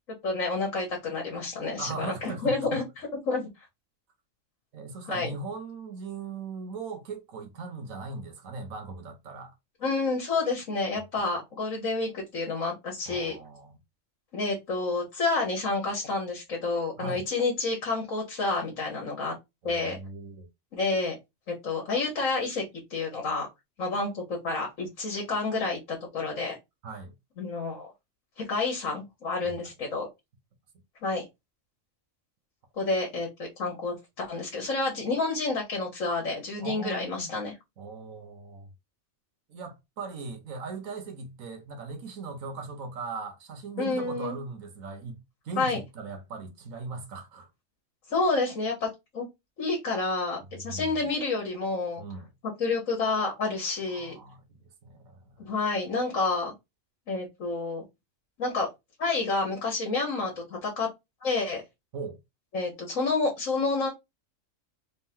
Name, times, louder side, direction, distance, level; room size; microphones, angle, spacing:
voice 1, 0.2-2.8 3.2-3.4 5.0-5.3 9.8-13.4 14.3-19.3 19.6-20.0 20.7-21.1 21.5-22.6 22.9-23.5 23.8-25.8 26.1-26.6 27.4-27.9 28.4-30.1 31.0-31.3 32.8-37.5 43.8-44.4 45.6-45.8 48.1-48.9 49.1-49.3 49.6-52.0 52.6-54.2 55.4-56.5 57.1-57.8 58.4-58.7 59.0-60.9 61.2-61.6 62.5-63.9, left 3 dB, 75° left, 1.7 m, -29 dB
voice 2, 1.8-2.8 4.7-9.5 11.1-11.2 13.1-13.8 17.0-17.3 19.6-20.5 26.8-27.1 29.4-29.5 36.6-37.3 37.8-38.7 39.5-47.5 50.7-51.1 52.0-52.3 53.9-54.4 54.8-55.3 61.9-62.2, right 4 dB, 85° right, 1.4 m, -39 dB
4.1 x 3.7 x 2.8 m
omnidirectional pair, 1.4 m